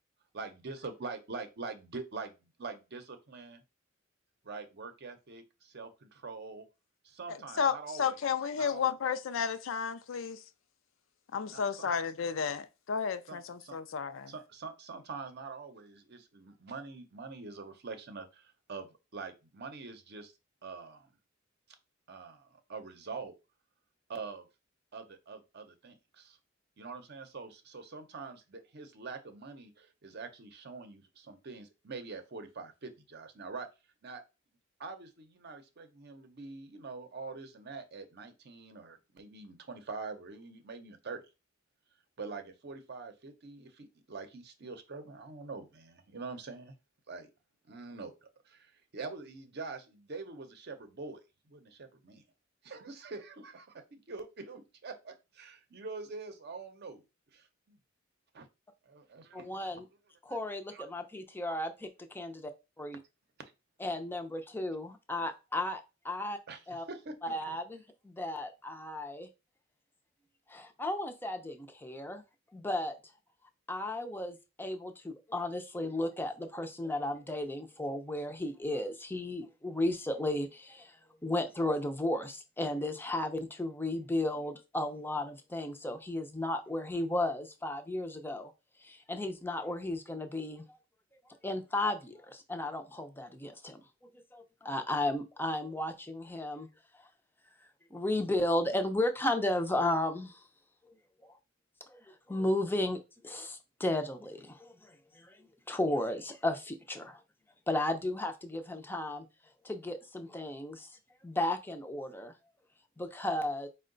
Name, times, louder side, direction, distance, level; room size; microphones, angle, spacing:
voice 1, 0.3-3.6 4.4-6.6 7.0-8.2 8.6-8.9 11.5-11.9 13.3-13.8 14.3-20.3 20.6-21.1 22.1-23.3 24.1-24.5 24.9-26.4 26.8-33.7 34.0-34.2 34.8-41.2 42.2-46.7 47.1-47.3 47.7-51.2 51.5-52.2 52.6-57.0 57.3-57.8 58.3-58.4 58.9-59.7 60.7-60.9 66.5-67.2, right 4 dB, 55° right, 0.6 m, -44 dB
voice 2, 7.3-10.4 11.3-14.3, left 6 dB, 70° left, 0.4 m, -32 dB
voice 3, 59.3-59.8 60.2-62.5 62.8-63.0 63.8-66.4 66.7-66.8 67.3-69.3 70.5-72.2 72.5-73.0 73.7-80.9 81.2-88.5 88.8-90.8 91.4-93.8 94.1-96.7 97.9-100.4 101.9-105.4 105.7-107.2 107.7-109.2 109.6-110.9 111.2-112.3 113.0-113.7, left 1 dB, 10° left, 0.5 m, -34 dB
4.5 x 2.2 x 3.8 m
head